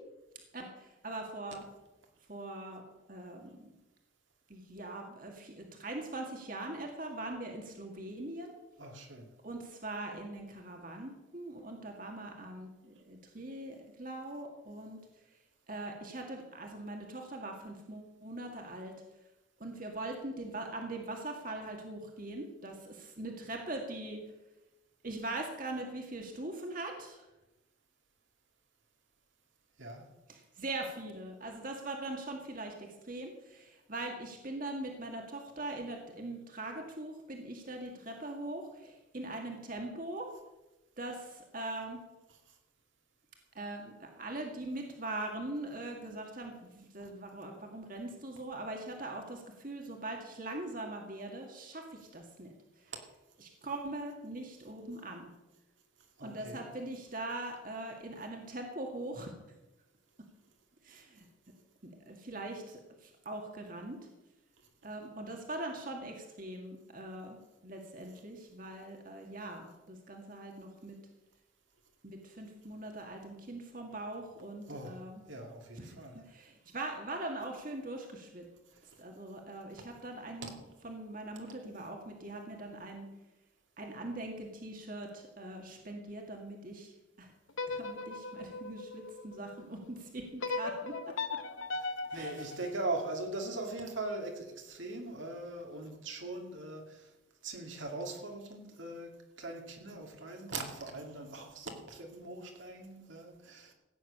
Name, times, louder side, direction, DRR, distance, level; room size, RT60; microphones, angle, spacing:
voice 1, 0.5-1.7 2.3-2.8 3.1-3.7 4.5-8.5 9.4-15.0 15.7-18.9 19.6-24.2 25.0-27.3 30.3-40.3 41.0-42.0 43.5-52.5 52.8-52.9 53.4-55.3 56.2-59.3 60.8-61.3 61.8-64.0 64.8-67.4 67.6-71.0 72.0-75.2 75.7-78.4 79.0-80.5 80.8-83.1 83.8-87.3 87.7-91.1 92.1-92.6, right 2 dB, 45° right, 2 dB, 1.9 m, -42 dB
voice 2, 8.8-9.3 29.8-30.1 52.9-53.0 56.2-56.7 74.7-75.0 75.3-76.2 91.8-97.1 97.4-103.7, right 2 dB, 75° right, 2 dB, 2.5 m, -41 dB
sound 1, 87.5-89.7 90.4-93.5, left 3 dB, 90° left, 0.9 m, -39 dB
15.5 x 9.4 x 6.7 m, 1.0 s
head